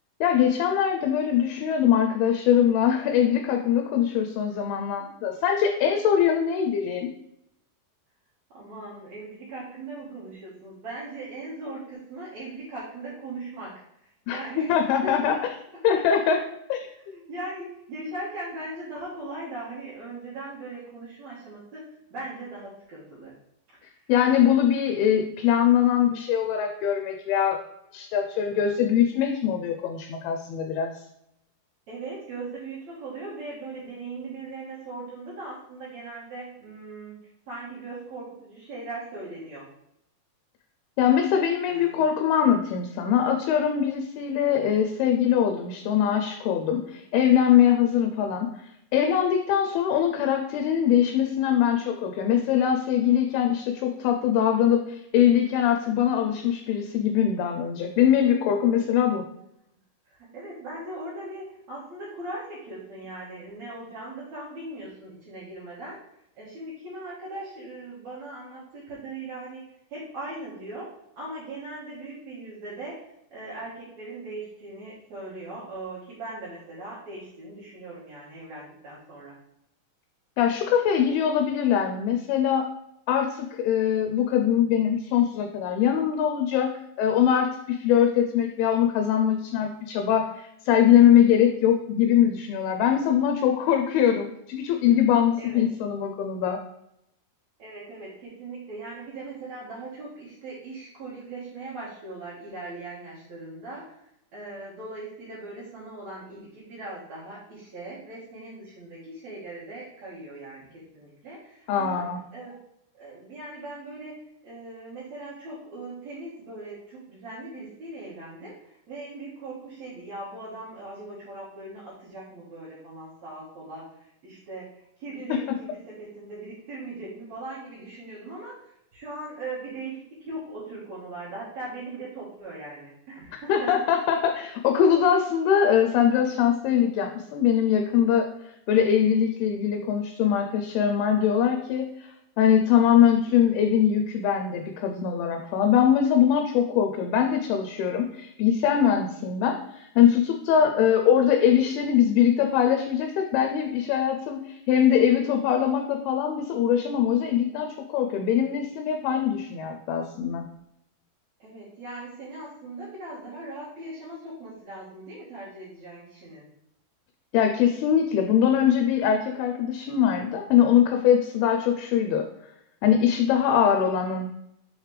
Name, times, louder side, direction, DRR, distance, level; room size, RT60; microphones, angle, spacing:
voice 1, 0.2-7.1 14.3-15.4 15.8-16.4 16.7-16.8 24.1-27.6 27.9-30.9 41.0-48.5 48.9-59.2 80.4-82.7 83.1-86.7 87.0-96.6 111.7-112.2 125.5-125.6 133.5-138.3 138.7-142.1 142.4-160.4 167.3-172.3 172.8-174.3, left 9 dB, 80° left, 4 dB, 2.4 m, -22 dB
voice 2, 8.5-14.7 15.0-15.3 15.9-16.0 17.1-23.4 23.7-24.1 31.9-37.2 37.5-39.7 41.7-42.0 60.1-66.0 66.3-79.4 95.4-95.7 97.6-112.0 112.3-112.6 112.9-133.7 150.5-150.9 161.4-166.5, right 2 dB, 55° right, -7 dB, 2.3 m, -39 dB
6.4 x 4.9 x 3.3 m, 0.79 s
omnidirectional pair, 4.7 m